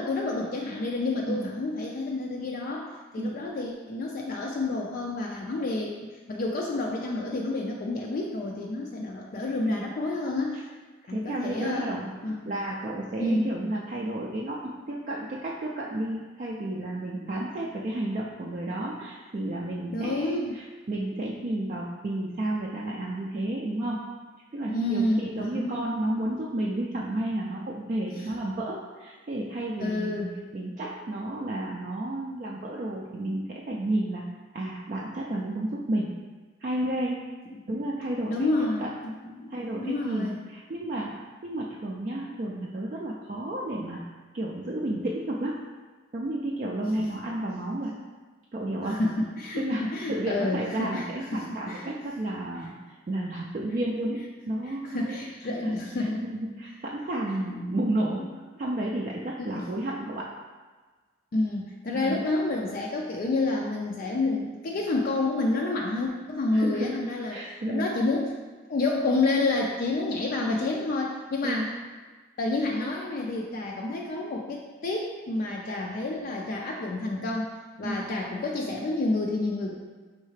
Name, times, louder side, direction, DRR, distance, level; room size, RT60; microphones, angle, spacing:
voice 1, 0.0-5.9 6.3-10.7 11.1-11.9 12.2-12.5 13.2-13.5 19.9-20.6 24.6-25.8 29.8-30.4 38.3-39.5 39.8-40.4 47.0-47.1 48.8-51.9 54.7-56.2 57.8-57.9 58.2-58.3 59.4-59.6 61.3-68.3 68.7-71.7 72.4-77.5 77.8-79.8, left 2 dB, 45° left, -1 dB, 0.3 m, -29 dB
voice 2, 11.0-24.1 24.5-30.3 30.5-34.2 34.5-36.2 36.6-37.2 37.7-38.9 39.5-41.1 41.4-44.0 44.3-45.6 46.1-47.9 48.5-49.0 49.6-52.7 53.1-58.2 58.5-60.3 61.9-62.2 66.5-67.0 67.3-67.9 70.4-70.6 71.4-71.7 77.8-78.1, right 1 dB, 40° right, -3 dB, 0.3 m, -32 dB
4.6 x 3.2 x 3.2 m, 1.4 s
head